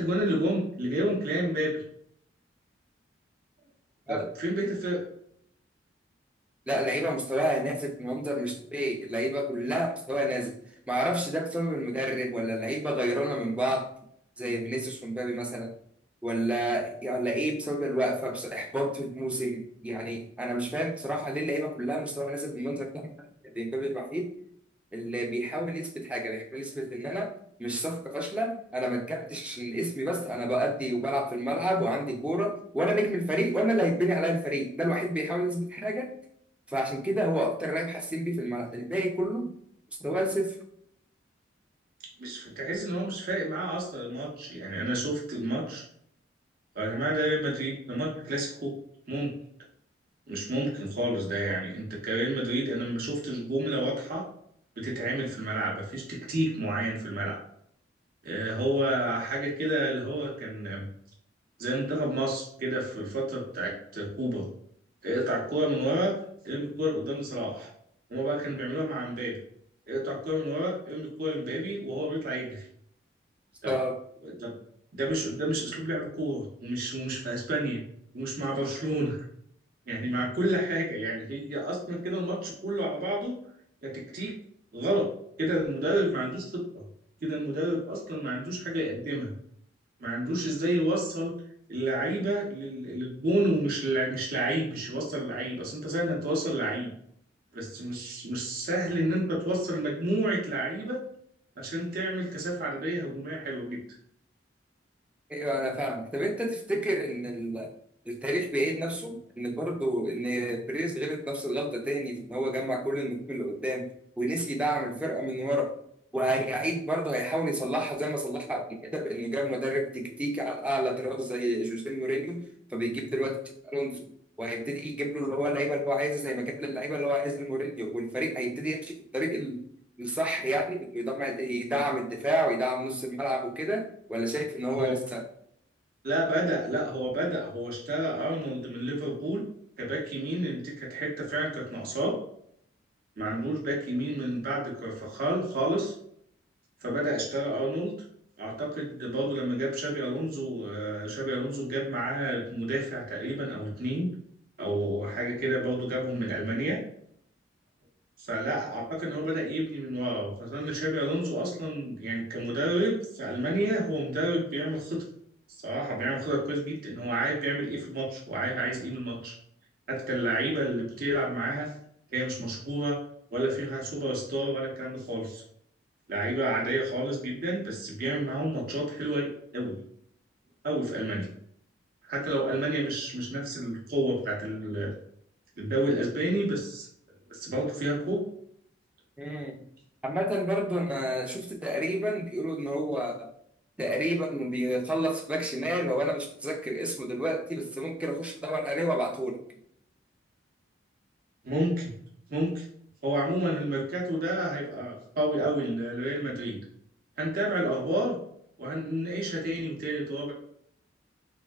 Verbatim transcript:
الجوان اللي جم اللي جايبهم كيليان امبابي. طب فين بقيه الفرق؟ لا اللعيبه مستواها نازل، منظر مش طبيعي، اللعيبه كلها مستواها نازل. ما اعرفش ده بسبب المدرب ولا اللعيبه غيرانه من بعض زي فينيسيوس ومبابي مثلا، ولا ولا ايه بسبب الوقفه، بس احباط في الموسم. يعني انا مش فاهم بصراحه ليه اللعيبه كلها مستواها نازل بالمنظر ده. امبابي الوحيد اللي بيحاول يثبت حاجه، بيحاول يثبت ان انا مش صفقه فاشله، انا ما اتكتش عشان اسمي بس، انا بأدي وبلعب في الملعب وعندي كوره وانا نجم الفريق وانا اللي هيتبني عليا الفريق. ده الوحيد بيحاول يثبت حاجه، فعشان كده هو اكتر لاعب حاسين بيه في الملعب. الباقي كله مستواه صفر. مش تحس ان هو مش فارق معاه اصلا الماتش. يعني انا شفت الماتش يا جماعه، ده ريال مدريد، ده ماتش كلاسيكو، ممكن مش ممكن خالص ده. يعني انت كريال مدريد انا ما شفتش جمله واضحه بتتعمل في الملعب، مفيش تكتيك معين في الملعب. آه، هو حاجه كده اللي هو كان زي منتخب مصر كده في الفتره بتاعت كوبا، اقطع الكوره من ورا ارمي الكوره قدام صلاح. هما بقى كانوا بيعملوها مع مبابي، اقطع الكوره من ورا ارمي الكوره لمبابي وهو بيطلع يجري. طب طب ده مش ده مش اسلوب لعب الكوره، ومش ومش في اسبانيا ومش مع برشلونه، يعني مع كل حاجه. يعني هي اصلا كده الماتش كله على بعضه كتكتيك غلط. كده المدرب ما عندوش خطه، كده المدرب اصلا ما عندوش حاجه يقدمها، ما عندوش ازاي يوصل اللعيبه لل- للجون. ومش لع- مش لعيب، مش يوصل لعيب. اصل انت سهل انك توصل لعيب، بس مش مش سهل ان انت توصل مجموعه لعيبه عشان تعمل كثافه عدديه هجوميه حلوه جدا. ايوه انا فاهمك. طب انت تفتكر ان ال- التاريخ بيعيد نفسه، ان برضه ان بريز غلط نفس الغلطه تاني، ان هو جمع كل النجوم اللي قدام ونسي يدعم الفرقه من ورا، وهيعيد برضه هيحاول يصلحها زي ما صلحها قبل كده بانه جاب مدرب تكتيكي على اعلى درجه زي جوزيه مورينيو، فبيجيب دلوقتي الونسو وهيبتدي يجيب له اللي هو اللعيبه اللي هو عايزها زي ما جاب له اللعيبه اللي هو عايزها لمورينيو، والفريق هيبتدي يمشي في الطريق ال- الصح، يعني إنه يدعم يدعم الدفاع ويدعم نص الملعب وكده، ولا شايف ان هو هو لسه؟ لا بدأ لا هو بدأ هو اشترى ارنولد من ليفربول كباك يمين. دي كانت حته فعلا كانت ناقصاه، ما عندوش باك يمين من بعد كارفاخال خالص، فبدأ اشترى ارنولد. اعتقد برضه لما جاب شابي الونزو، آه، شابي الونزو جاب معاه مدافع تقريبا او اتنين او حاجه كده، برضه جابهم من المانيا. فلا اعتقد ان هو بدأ يبني من ورا. خاصة شابي الونزو اصلا يعني كمدرب في المانيا هو مدرب بيعمل خطط، الصراحه بيعمل خطط كويس جدا. هو عارف بيعمل ايه في الماتش وعارف عايز ايه من الماتش. حتى اللعيبه اللي بتلعب معاها هي مش مشهوره ولا فيها سوبر ستار ولا الكلام ده خالص، لعيبه عاديه خالص جدا، بس بيعمل معاهم ماتشات حلوه قوي قوي في المانيا. حتى لو المانيا مش مش نفس القوه بتاعت ال- الدوري الاسباني، بس بس برضه فيها قوه. مم. عامة برضه أنا شفت تقريبا بيقولوا إن هو تقريبا بيخلص باك شمال، هو أنا مش متذكر اسمه دلوقتي بس ممكن أخش أدور عليه وأبعتهولك. ممكن ممكن هو عموما الميركاتو ده هيبقى قوي قوي لريال مدريد. هنتابع الاخبار وهنناقشها تاني وتالت ورابع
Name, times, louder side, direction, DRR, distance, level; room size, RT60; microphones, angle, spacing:
voice 1, 0.0-1.8 4.1-5.0 42.2-45.8 46.7-48.8 49.1-49.4 50.3-54.3 54.8-57.4 58.2-60.8 61.6-64.5 65.0-66.2 66.4-67.7 68.1-69.4 69.9-72.7 73.6-73.7 74.2-74.5 74.9-77.9 78.1-79.2 79.9-83.4 83.8-84.3 84.7-85.1 85.4-86.8 87.2-89.4 90.0-91.4 91.7-96.9 97.5-101.0 101.6-103.8 134.7-135.0 136.0-139.4 139.8-142.2 143.2-145.9 146.8-147.9 148.4-154.1 154.6-156.8 158.2-165.0 165.6-169.4 169.9-171.7 172.1-173.0 173.3-175.4 176.1-179.8 180.6-181.3 182.0-184.9 185.6-186.9 187.3-188.2 201.4-201.9 202.3-202.6 203.0-206.6 207.2-208.2 208.6-210.3, right 1 dB, 50° right, -3 dB, 0.7 m, -30 dB
voice 2, 6.7-10.5 10.9-13.9 14.4-15.7 16.2-23.1 23.5-24.3 24.9-27.3 27.6-36.1 36.7-39.5 40.0-40.6 73.6-74.0 105.3-107.7 108.1-113.9 114.2-115.8 116.1-124.1 124.4-129.6 130.0-135.2 189.2-189.5 190.0-193.3 193.8-199.4, equal, 5° right, 2 dB, 0.4 m, -30 dB
3.3 x 2.5 x 2.3 m, 0.67 s
head